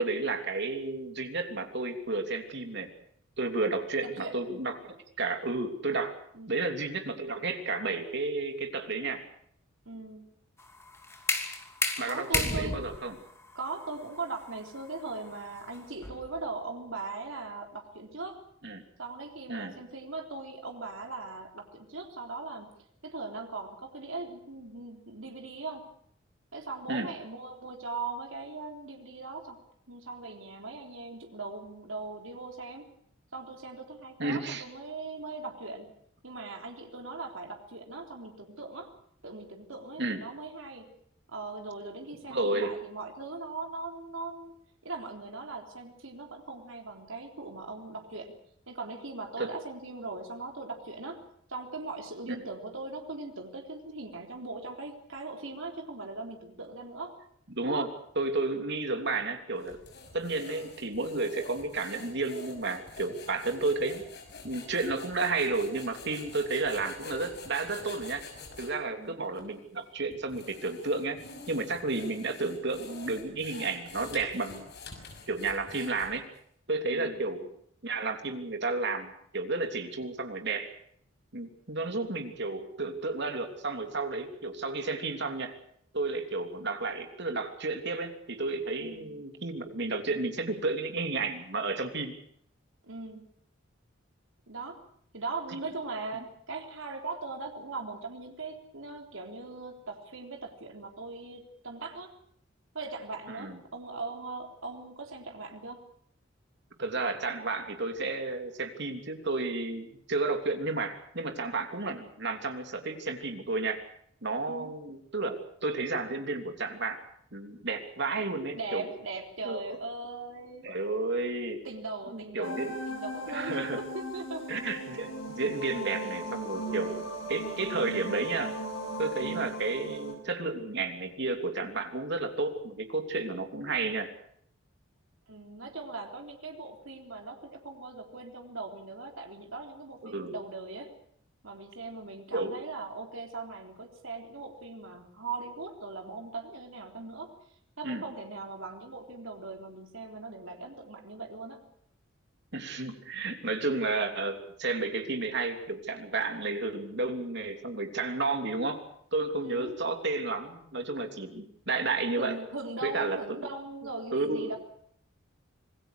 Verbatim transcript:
đấy là cái duy nhất mà tôi vừa xem phim này, tôi vừa đọc truyện, mà tôi cũng đọc cả, ừ tôi đọc, đấy là duy nhất mà tôi đọc hết cả bảy cái cái tập đấy nha. Ừ. Bà có Có đọc tôi truyện đấy tôi bao giờ không? có tôi cũng có đọc ngày xưa cái thời mà anh chị tôi bắt đầu ông bà ấy là đọc truyện trước. Ừ. Xong đến khi ừ mà xem phim á tôi ông bà ấy là đọc truyện trước, sau đó là cái thời đang còn có cái đĩa đê vê đê ấy không? Thế xong bố mẹ ừ mua mua cho mấy cái đê vê đê đó, xong xong về nhà mấy anh em chụm đầu đầu đi vô xem. Xong tôi xem tôi thấy hay quá, xong tôi mới mới đọc truyện. Nhưng mà anh chị tôi nói là phải đọc truyện á, xong mình tưởng tượng á, tự mình tưởng tượng ấy ừ thì nó mới hay. Ờ, rồi rồi đến khi xem phim lại rồi. thì mọi thứ nó nó nó ý là mọi người nói là xem phim nó vẫn không hay bằng cái vụ mà ông đọc truyện. Nên còn đến khi mà tôi Thật. đã xem phim rồi, xong đó tôi đọc truyện á, trong cái mọi sự ừ liên tưởng của tôi nó cứ liên tưởng tới cái hình ảnh trong bộ trong cái cái bộ phim á, chứ không phải là do mình tưởng tượng ra nữa. Đúng Đó. không? Tôi tôi nghĩ giống bà nhá, kiểu là tất nhiên ấy, thì mỗi người sẽ có cái cảm nhận riêng, nhưng mà kiểu bản thân tôi thấy ừ, chuyện nó cũng đã hay rồi, nhưng mà phim tôi thấy là làm cũng là rất đã rất tốt rồi nhá. Thực ra là cứ bảo là mình đọc truyện xong mình phải tưởng tượng ấy, nhưng mà chắc gì mình đã tưởng tượng được những cái hình ảnh nó đẹp bằng kiểu nhà làm phim làm ấy. Tôi thấy là kiểu nhà làm phim người ta làm kiểu rất là chỉnh chu, xong rồi đẹp. Ừ, nó giúp mình kiểu tưởng tượng ra được, xong rồi sau đấy kiểu sau khi xem phim xong nha, tôi lại kiểu đọc lại, tức là đọc truyện tiếp ấy, thì tôi lại thấy khi mà mình đọc truyện mình sẽ tưởng tượng những cái hình ảnh mà ở trong phim. Ừ. Đó thì đó nói chung là cái Harry Potter đó cũng là một trong những cái nó kiểu như tập phim với tập truyện mà tôi tâm đắc á, với lại Chạng Vạng Ừ. nữa. ông ông ông có xem Chạng Vạng chưa? Thật ra là Chạng Vạng thì tôi sẽ xem phim chứ tôi chưa có đọc truyện, nhưng mà nhưng mà Chạng Vạng cũng là nằm trong cái sở thích xem phim của tôi nha. Nó Ừ. tức là tôi thấy dàn diễn viên của Chạng Vạng ừ, đẹp vãi luôn đấy, kiểu Đẹp đẹp trời ơi, trời ơi, tình đầu tình kiểu đầu diễn tình đầu có diễn diễn viên đẹp này, xong rồi kiểu cái cái thời điểm đấy nha, tôi thấy là cái chất lượng hình ảnh này kia của Chạng Vạng cũng rất là tốt, cái cốt truyện của nó cũng hay nha. Ừ, nói chung là có những cái bộ phim mà nó sẽ không bao giờ quên trong đầu mình nữa, tại vì đó là những cái bộ phim Ừ, đầu đời á, mà mình xem mà mình cảm thấy kiểu là ok, sau này mình có xem những cái bộ phim mà Hollywood rồi là bom tấn như thế nào chăng nữa, nó ừ. cũng không thể nào mà bằng những bộ phim đầu đời mà mình xem và nó để lại ấn tượng mạnh như vậy luôn á. Nói chung là ờ, xem mấy cái phim đấy hay, kiểu Chạng Vạng này, Hừng Đông này, xong rồi Trăng Non thì đúng không? Tôi không nhớ Ừ. rõ tên lắm, nói chung là chỉ đại đại như vậy. Hừng Hừng Với cả Đông là Hừng tôi Đông rồi cái ừ, gì đó.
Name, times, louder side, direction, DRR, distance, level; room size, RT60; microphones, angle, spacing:
voice 1, 0.0-2.9 3.4-6.1 6.5-9.2 12.0-13.2 18.6-18.8 19.5-19.7 26.9-27.1 34.2-34.6 40.0-40.2 42.3-42.7 49.4-49.5 52.3-52.4 57.5-59.8 60.1-64.0 64.4-68.2 68.6-71.2 71.5-74.7 75.3-76.2 76.7-77.5 77.8-80.7 81.3-85.5 85.9-92.1 103.3-103.6 106.8-113.8 114.2-117.0 117.3-118.8 119.4-119.8 120.6-121.6 122.1-122.8 123.3-123.8 124.5-128.5 129.0-134.1 140.0-140.3 142.3-142.6 147.8-148.0 152.5-158.8 159.1-162.4 162.8-163.2 164.1-164.5, right 3 dB, 60° right, 6 dB, 3.2 m, -32 dB
voice 2, 9.9-10.3 12.1-12.8 13.5-18.4 19.0-22.7 23.0-25.9 26.5-29.6 29.9-32.9 33.3-35.9 36.2-38.9 39.2-40.9 41.3-44.6 44.8-48.4 48.7-51.2 51.5-57.2 57.7-57.9 68.8-69.1 76.9-77.2 88.8-89.2 92.8-93.3 94.5-94.8 95.1-102.1 102.7-105.8 114.5-114.7 118.5-120.7 121.7-124.5 135.3-140.9 141.4-147.3 147.8-151.6 159.4-159.8 162.2-164.6, right 3 dB, 80° right, 3 dB, 3.7 m, -40 dB
sound 1, 10.6-16.4, left 2 dB, 15° left, 2.8 m, -34 dB
sound 2, 59.6-68.7 69.4-69.5 70.1-76.4, left 3 dB, 55° left, 6.2 m, -47 dB
sound 3, 122.4-130.1, right 1 dB, 75° left, 7.9 m, -37 dB
26.5 x 20.5 x 6.5 m, 0.66 s
head